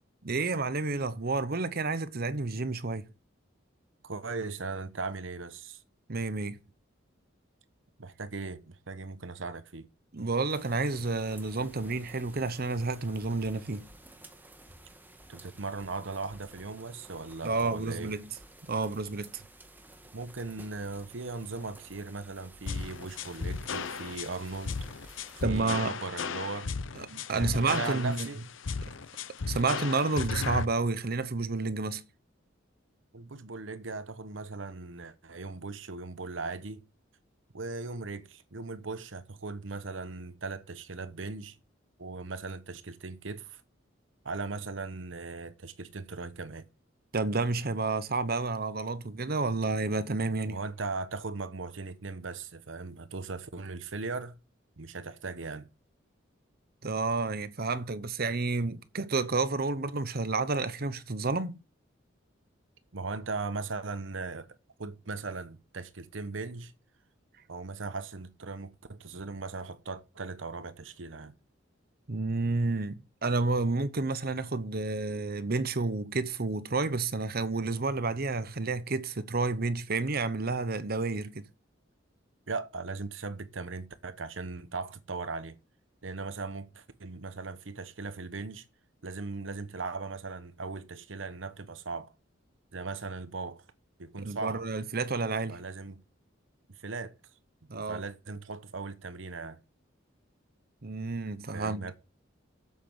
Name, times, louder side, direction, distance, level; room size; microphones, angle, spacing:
voice 1, 0.2-3.1 6.1-6.6 10.1-13.9 17.4-18.3 18.7-19.4 25.4-26.0 26.9-28.3 29.5-32.0 47.1-50.6 56.8-61.6 72.1-81.4 94.2-95.6 97.7-98.0 100.8-101.9, right 3 dB, 55° right, 1.0 m, -30 dB
voice 2, 4.0-5.8 8.0-9.9 15.3-18.1 20.1-24.8 25.4-26.8 27.3-28.4 33.1-36.8 37.5-41.6 42.0-43.6 44.2-46.6 50.4-54.4 54.8-55.7 62.9-64.5 64.8-66.7 67.5-71.3 82.5-85.6 86.0-88.6 89.0-92.1 92.7-93.6 94.0-94.7 95.5-96.0 96.7-97.1 97.7-99.6 101.5-101.9, right 3 dB, 80° right, 1.0 m, -38 dB
sound 1, 10.5-25.5, right 1 dB, 10° right, 1.4 m, -53 dB
sound 2, 22.7-30.7, left 5 dB, 80° left, 0.7 m, -35 dB
7.6 x 7.4 x 7.8 m
head